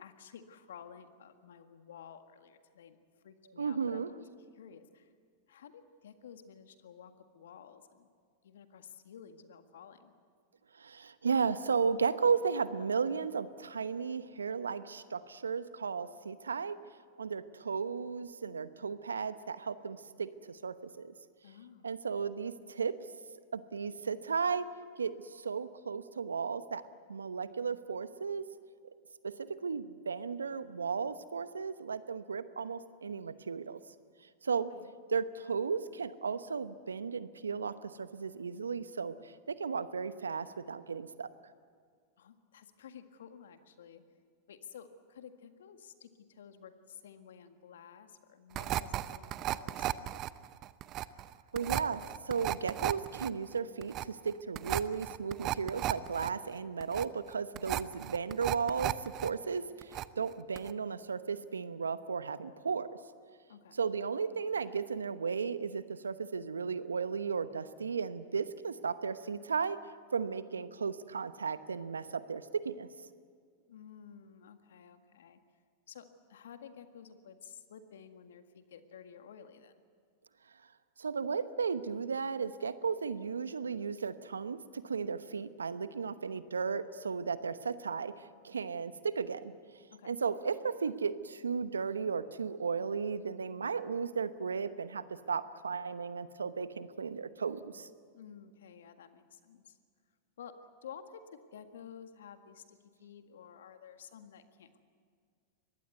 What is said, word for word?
actually crawling up my wall earlier today and it freaked me out, but I'm just Mhm. curious, how do geckos manage to walk up walls and even across ceilings without falling? Yeah, so geckos, they have millions of tiny hair-like structures called setae on their toes and their toe pads that help them stick to surfaces. And Oh, so these tips of these setae get so close to walls that molecular forces, specifically van der Waals forces, let them grip almost any materials. So okay. their toes can also bend and peel off the surfaces easily, so they can walk very fast without getting stuck. Oh, that's pretty cool, actually. Wait, so could a gecko's sticky toes work the same way on glass or metal as on wood? Well, yeah, so geckos can use their feet to stick to really smooth materials like glass and metal because those van der Waals forces don't bend on the surface being rough or having pores. Okay. So the only thing that gets in their way is if the surface is really oily or dusty, and this can stop their setae from making close contact and mess up their stickiness. Mm, okay, okay. So how do geckos avoid slipping when their feet get dirty or oily then? So the way that they do that is geckos, they usually use their tongues to clean their feet by licking off any dirt so that their setae can stick again. Okay. And so if their feet get too dirty or too oily, then they might lose their grip and have to stop climbing until they can clean their toes. Mm, okay, yeah, that makes sense. Well, do all types of geckos have these sticky feet or are there some that can't?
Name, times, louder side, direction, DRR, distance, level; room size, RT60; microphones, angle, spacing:
voice 1, 0.0-3.0 3.2-4.2 4.5-5.1 5.5-8.1 8.4-10.1 21.4-21.9 34.5-34.9 42.2-44.0 44.5-50.2 63.5-63.8 73.7-75.4 75.9-79.7 89.9-90.1 98.1-99.8 100.4-100.5 100.8-104.8, left 8 dB, 70° left, 8 dB, 1.7 m, -52 dB
voice 2, 3.6-4.1 10.8-16.8 17.2-21.1 21.8-22.9 23.5-24.6 25.0-26.8 27.1-28.4 29.2-33.8 34.4-34.7 35.1-41.3 51.5-62.9 63.8-69.8 70.1-72.9 81.0-88.1 88.4-89.5 90.0-97.9, right 5 dB, 85° right, 13 dB, 0.9 m, -35 dB
sound 1, 48.5-59.3 59.6-60.3 60.6-60.7, right 14 dB, 40° right, 0.7 m, -35 dB
24.0 x 20.0 x 8.2 m, 2.1 s
hypercardioid pair, 95°, 0 cm